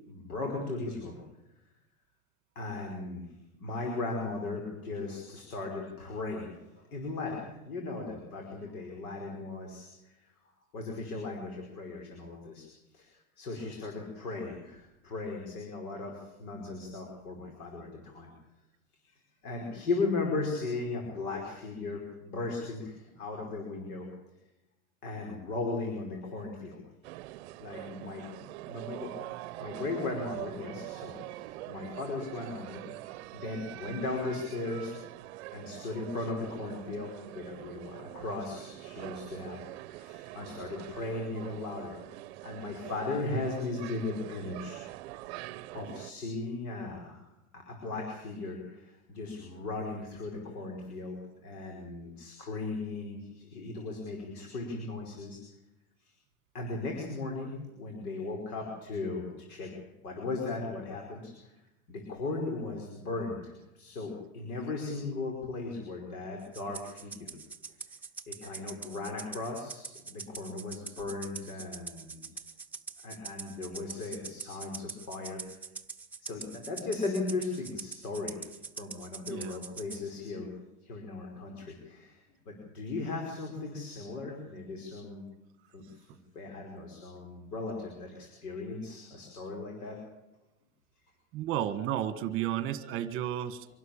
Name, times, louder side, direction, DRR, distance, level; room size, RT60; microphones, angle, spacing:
voice 1, 0.1-1.2 2.6-3.3 3.6-10.2 10.7-12.7 12.9-13.1 13.4-18.3 19.1-24.1 25.0-26.8 27.6-28.4 28.7-29.1 29.6-35.0 35.5-42.0 42.4-44.8 45.7-47.2 47.5-55.4 56.0-56.1 56.5-59.7 60.0-61.6 61.9-67.4 68.3-72.2 73.0-75.6 76.2-78.4 78.8-80.5 80.8-82.2 82.5-85.2 85.7-86.1 86.3-90.0, left 3 dB, 85° left, 1 dB, 5.4 m, -37 dB
sound 1, 27.0-46.1, right 16 dB, 50° right, 0.8 m, -44 dB
Rattle (instrument), 66.5-80.0, right 5 dB, 5° right, 1.1 m, -44 dB
voice 2, 79.3-79.6 91.3-93.7, right 11 dB, 30° right, 12 dB, 1.5 m, -32 dB
25.5 x 12.5 x 8.8 m, 0.96 s
supercardioid pair, 160°, 43 cm